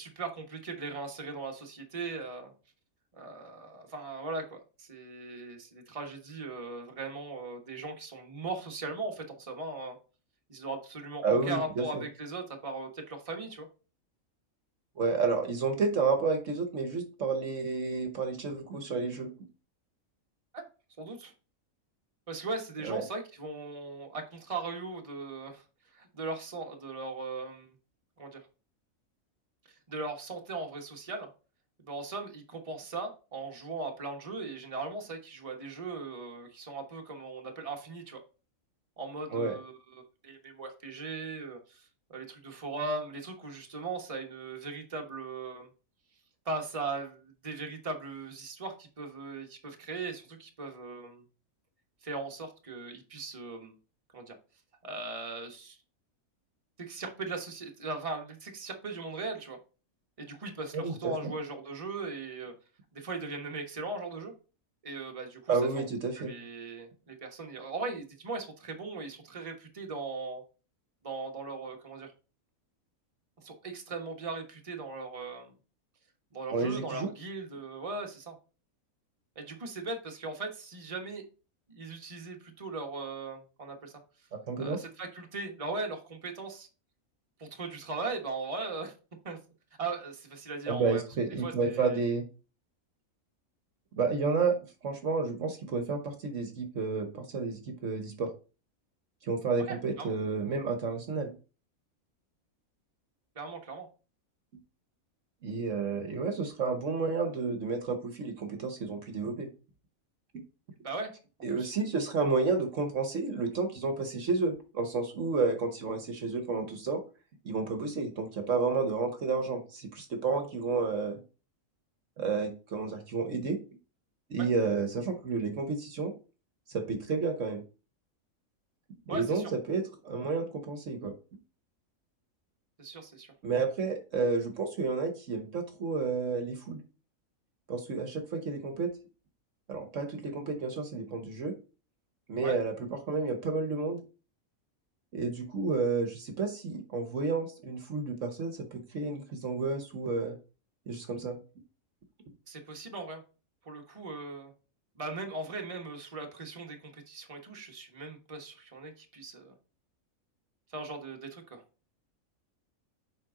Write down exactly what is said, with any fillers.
super compliqué de les réinsérer dans la société, heu heu, enfin voilà quoi. C'est c'est des tragédies, heu, vraiment, heu, des gens qui sont morts socialement en fait en somme, hein, ils ont absolument Ah aucun oui, bien rapport sûr. avec les autres à part, heu, peut-être leur famille, tu vois? Ouais, alors ils ont peut-être un rapport avec les autres, mais juste par les par les chats vocaux sur les jeux. Ouais, sans doute. Parce que ouais, c'est des gens, Ouais, c'est vrai qui vont à contrario de de leur san de leur, hem, comment dire? De leur santé en vrai sociale, bah, en somme, ils compensent ça en jouant à plein de jeux et généralement, c'est vrai qu'ils jouent à des jeux, heu, qui sont un peu comme on appelle infinis, tu vois? En mode, ouais, heu, les MMORPG, heu, heu, les trucs de forum, les trucs où justement ça a une véritable, heu, enfin ça a des véritables histoires qui peuvent, heu, qui peuvent créer et surtout qui peuvent, hem, faire en sorte qu'ils puissent, hem, comment dire? Heu, s'extirper de la société, enfin, s'extirper du monde réel, tu vois? Et du coup, ils passent leur oui, tout à temps à fait. jouer à ce genre de jeu et heu, des fois, ils deviennent même excellents à ce genre de jeu et heu, bah, du coup, Ah ça oui, fait en oui, tout sorte à que fait. les les personnes et en vrai, effectivement, ils sont très bons et ils sont très réputés dans dans dans leur, heu, comment dire? Ils sont extrêmement bien réputés dans leur, heu, dans leur Dans les jeu, jeux dans qu'ils leur jouent? guilde, heu, ouais, ouais, c'est ça et du coup, c'est bête parce qu'en fait, si jamais ils utilisaient plutôt leur, heu, comment on appelle ça? Leurs Heu, compétences? cette faculté, leur ouais, leurs compétences pour trouver du travail, bah, en vrai, heu, ah, c'est facile à Ah dire en bah, ils vrai, se parce que pré des ils fois pourraient faire c'est des bah, il y en a, franchement, je pense qu'ils pourraient faire partie des équipes, heu, partir des équipes, heu, d'e-sport, qui vont faire des ouais, compètes, clairement, heu, même internationales clairement, clairement. et heu et ouais, ce serait un bon moyen de de mettre à profit les compétences qu'ils ont pu développer Bah, ouais, en et plus. aussi, ce serait un moyen de compenser le temps qu'ils ont passé chez eux. Dans le sens où, heu, quand ils vont rester chez eux pendant tout ce temps, ils vont pas bosser, donc il y a pas vraiment de rentrée d'argent. C'est plus les parents qui vont, heu heu, comment dire? Qui vont aider Ouais, et heu, sachant que les compétitions, ça paye très bien quand même ouais, et c'est donc sûr, ça peut être un moyen de compenser, quoi. c'est sûr, c'est sûr. Mais après, heu, je pense qu'il y en a qui aiment pas trop, heu, les foules parce qu'à chaque fois qu'il y a des compètes, alors pas toutes les compètes bien sûr, ça dépend du jeu, mais Ouais, heu, la plupart quand même, il y a pas mal de monde et du coup, heu, je sais pas si en voyant s une foule de personnes, ça peut créer une crise d'angoisse ou heu, des choses comme ça. c'est possible en vrai. Pour le coup, heu, bah, même en vrai, même, heu, sous la pression des compétitions et tout, je suis même pas sûr qu'il y en ait qui puissent, heu, faire genre de des trucs, quoi.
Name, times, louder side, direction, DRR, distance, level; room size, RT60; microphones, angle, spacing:
voice 1, 0.0-2.5 3.1-10.0 10.5-13.7 20.5-20.6 21.0-21.3 22.3-25.6 25.9-27.7 28.2-28.4 29.9-31.3 31.8-38.2 39.0-45.7 46.4-51.2 52.0-53.8 54.1-54.3 54.8-55.8 56.8-59.6 60.2-62.5 62.9-64.3 64.8-65.9 66.2-70.4 71.0-72.1 73.4-75.5 76.3-78.3 79.3-81.2 81.7-84.0 84.6-86.7 87.4-88.9 89.2-89.4 89.8-91.0 91.4-92.0 99.7-100.2 103.3-103.9 110.8-111.1 111.5-111.7 124.4-124.5 129.1-129.5 132.8-133.3 142.4-142.6 152.5-153.2 153.6-154.5 154.9-159.5 160.7-161.6, right 3 dB, 25° right, 2 dB, 1.3 m, -39 dB
voice 2, 11.2-12.0 15.0-19.3 22.8-23.0 39.3-39.6 60.7-61.1 65.5-66.3 76.5-77.1 84.5-84.8 90.7-92.2 94.0-94.5 94.8-98.3 99.2-101.3 105.4-109.5 110.3-110.4 111.4-117.0 117.4-121.2 122.2-123.6 124.3-126.1 126.7-127.6 129.1-131.1 133.4-136.8 137.7-138.9 139.7-141.5 142.3-144.0 145.1-150.4 150.9-151.4, right 4 dB, 60° right, 6 dB, 1.3 m, -31 dB
7.5 x 5.2 x 3.7 m, 0.34 s
omnidirectional pair, 1.5 m